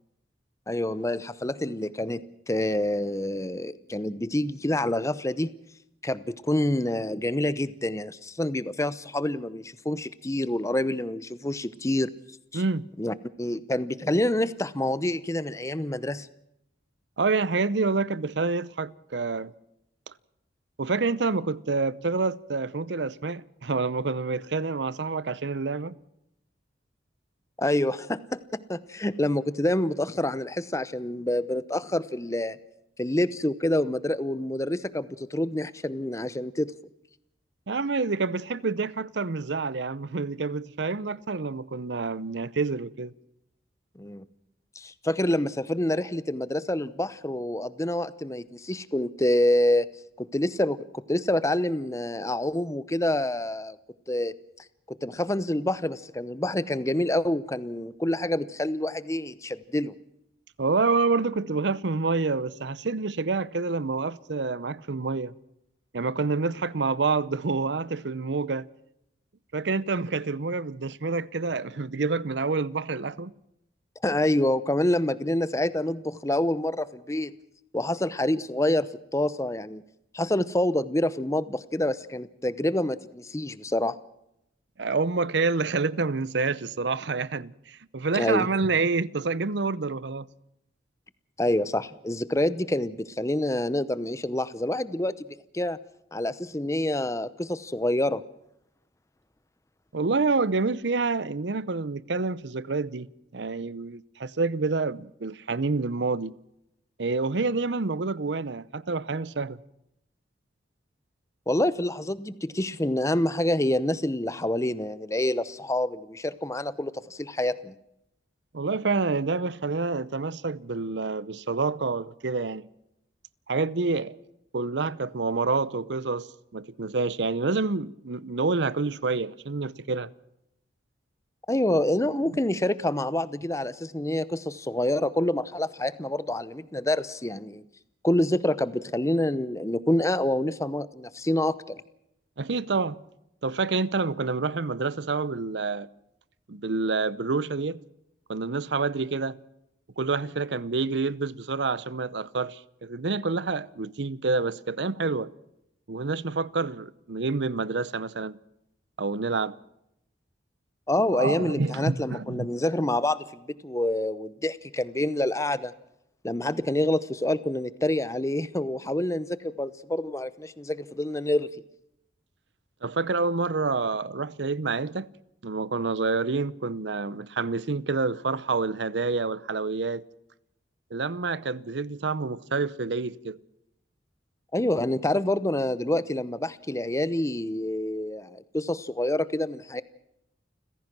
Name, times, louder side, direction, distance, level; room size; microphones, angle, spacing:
voice 1, 0.7-5.5 6.0-12.1 12.5-12.6 13.0-16.3 27.6-32.6 33.0-36.7 44.0-44.2 44.8-49.9 50.2-53.8 54.1-54.3 54.9-60.0 74.0-77.3 77.7-79.8 80.1-84.0 88.1-88.5 91.4-95.3 95.5-95.8 96.1-98.2 111.5-117.7 131.5-137.6 138.0-141.8 160.9-165.7 166.2-171.6 184.5-189.8, left 1 dB, 15° left, 0.8 m, -27 dB
voice 2, 12.5-12.9 17.2-19.5 20.8-25.9 37.7-43.1 60.6-65.3 65.9-68.7 69.5-73.3 84.8-90.3 99.9-103.1 103.3-106.3 107.0-109.6 118.5-122.7 123.5-124.2 124.5-130.1 142.4-143.0 143.4-145.9 146.5-147.8 148.3-149.4 150.0-155.3 155.9-158.4 159.0-159.6 161.1-162.5 172.8-175.1 175.4-180.0 180.9-183.4, right 4 dB, 70° right, 0.7 m, -28 dB
29.5 x 16.0 x 6.1 m
head